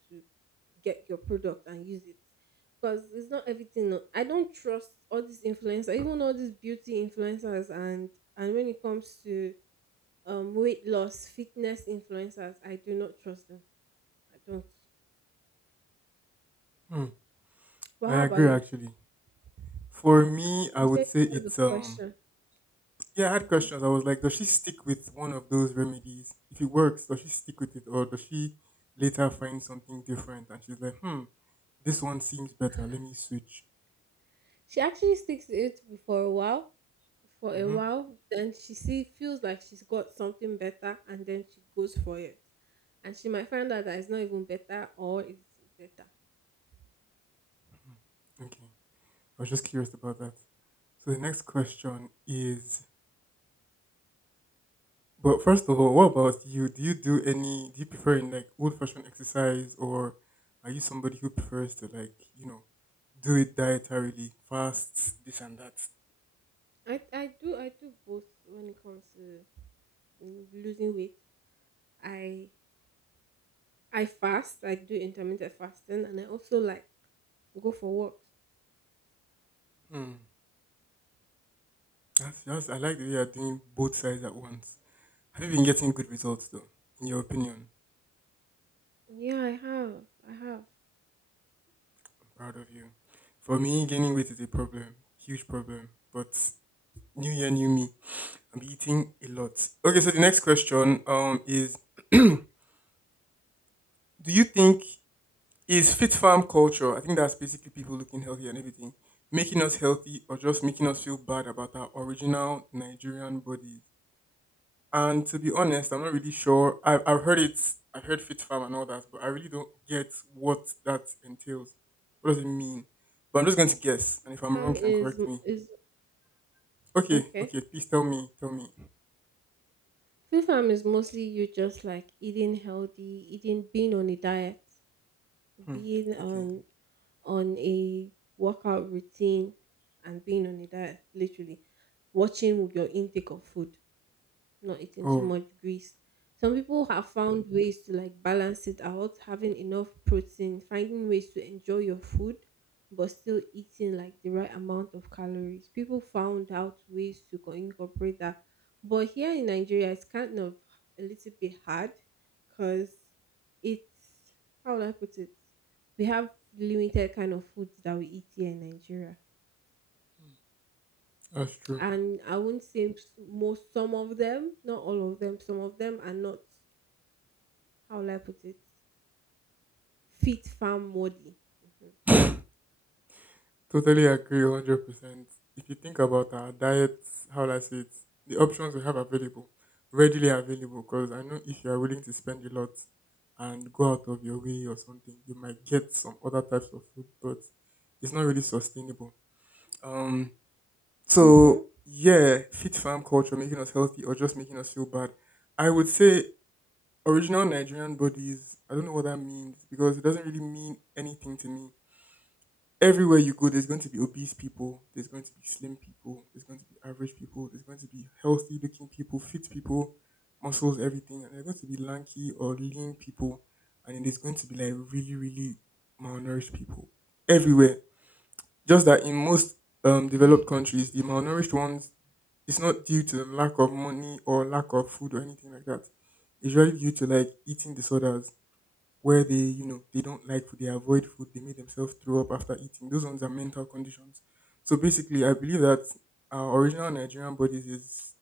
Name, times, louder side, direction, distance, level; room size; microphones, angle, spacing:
voice 1, 0.8-2.1 2.8-8.1 8.4-9.5 10.3-13.6 14.5-14.6 18.0-18.6 20.8-21.1 21.3-22.1 32.7-32.9 34.7-36.6 37.4-41.4 41.8-42.3 43.0-45.4 45.8-45.9 66.9-68.2 68.5-69.4 70.2-71.1 72.0-72.5 73.9-76.8 77.5-78.1 89.1-90.6 124.5-125.8 127.1-127.5 130.3-134.5 135.7-136.6 137.2-138.1 138.4-139.5 140.0-141.6 142.1-143.7 144.6-145.9 146.4-152.4 152.9-157.2 157.5-158.3 158.8-160.5 161.0-161.2 161.4-161.9 162.6-162.9 163.6-163.8 164.6-165.3 166.0-166.3 166.5-169.1 171.8-176.4 177.9-178.5 180.2-181.3 181.8-181.9 201.2-201.6, right 8 dB, 35° right, 0.5 m, -31 dB
voice 2, 18.1-18.9 20.0-22.0 23.2-26.2 26.6-27.4 27.9-28.5 29.0-31.3 31.9-33.6 37.5-37.8 48.4-48.5 49.4-50.3 51.1-52.6 55.2-58.9 59.2-60.1 60.6-62.1 62.4-62.6 63.2-65.7 79.9-80.2 82.2-84.6 85.3-86.6 87.0-87.6 92.4-92.9 93.5-94.9 95.3-95.9 96.1-96.5 97.2-101.7 102.1-102.4 104.2-104.9 105.7-108.9 109.3-113.8 114.9-118.2 118.5-120.0 120.4-120.6 120.9-121.0 121.2-121.6 122.2-122.8 123.3-125.4 126.9-127.3 127.5-127.6 127.9-128.7 135.7-135.8 136.3-136.5 145.0-145.3 171.3-171.8 182.1-182.4 183.7-185.2 185.8-186.9 187.3-187.8 188.3-189.3 189.9-192.7 193.4-195.0 195.3-196.6 197.2-197.3 198.0-199.1 199.8-200.3 201.1-201.6 201.9-205.1 205.6-206.2 207.1-208.4 208.7-211.7 212.8-215.8 216.0-216.2 216.5-216.6 216.8-217.1 217.4-218.6 219.1-219.9 220.4-223.4 223.9-225.5 226.0-226.5 227.3-227.7 228.7-229.5 229.8-231.9 232.5-235.8 236.4-238.2 239.0-241.0 241.3-244.0 244.7-245.8 246.3-248.0, right 1 dB, 5° right, 1.0 m, -26 dB
8.8 x 7.7 x 2.8 m
cardioid pair, 90°, 30 cm